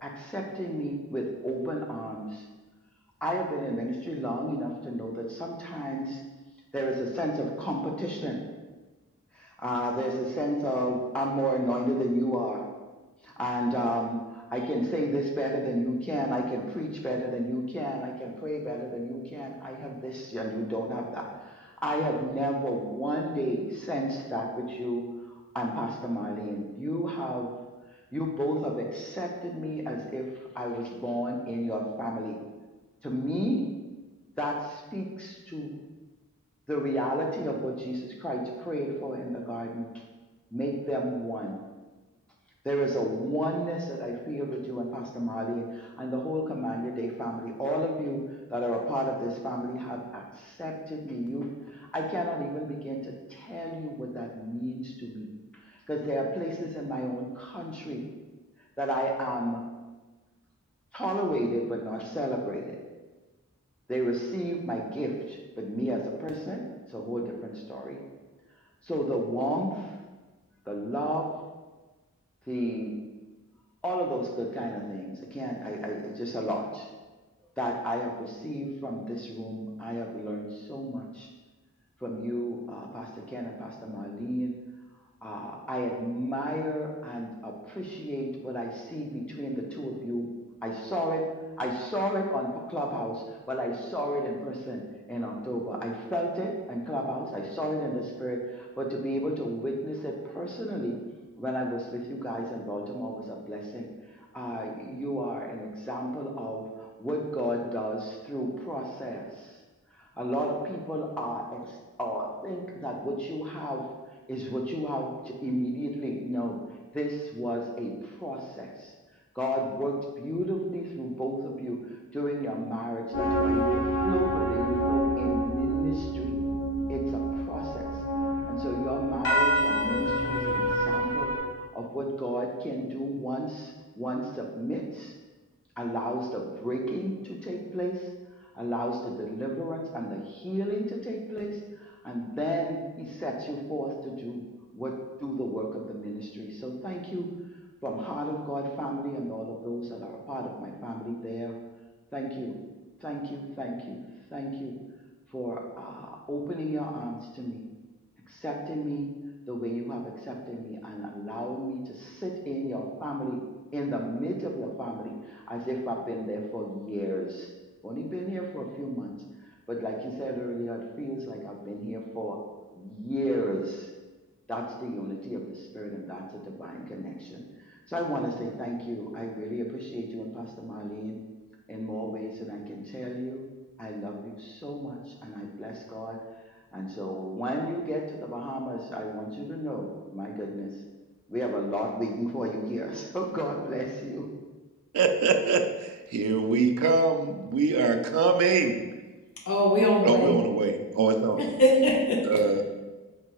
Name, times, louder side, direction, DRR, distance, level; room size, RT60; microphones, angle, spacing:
voice 1, 0.0-2.4 3.2-6.2 6.7-8.4 9.3-12.6 13.2-25.0 25.5-27.5 28.1-32.4 33.0-33.7 34.4-35.7 36.7-39.9 40.5-41.6 42.6-48.2 48.5-55.3 55.7-58.0 58.8-59.6 60.9-62.8 63.9-68.0 68.8-69.9 70.7-71.3 72.5-72.9 73.8-76.9 77.6-81.3 82.0-84.5 85.2-90.3 90.6-91.3 91.6-94.8 95.1-101.0 101.4-103.9 104.3-109.5 110.1-113.9 114.3-116.6 116.9-118.9 119.4-121.8 122.1-126.4 126.9-127.9 128.5-131.3 131.6-135.1 135.8-138.1 138.5-144.4 144.7-147.3 147.8-151.5 152.1-152.6 153.0-154.0 154.3-154.8 155.3-157.6 158.3-159.1 159.5-163.4 163.7-167.5 167.8-169.2 169.7-172.4 172.7-173.9 174.5-177.4 177.7-181.2 181.7-183.4 183.8-186.2 186.7-190.7 191.3-194.3, equal, 5° left, -1 dB, 0.4 m, -33 dB
sound 1, 123.1-131.4, right 1 dB, 55° left, 1.2 m, -27 dB
voice 2, 194.9-198.8 200.0-201.5 202.3-202.6, right 4 dB, 85° right, 7 dB, 0.3 m, -24 dB
voice 3, 199.5-200.4 201.4-202.4, equal, 90° left, -1 dB, 0.8 m, -22 dB
4.4 x 2.7 x 3.0 m, 1.2 s
head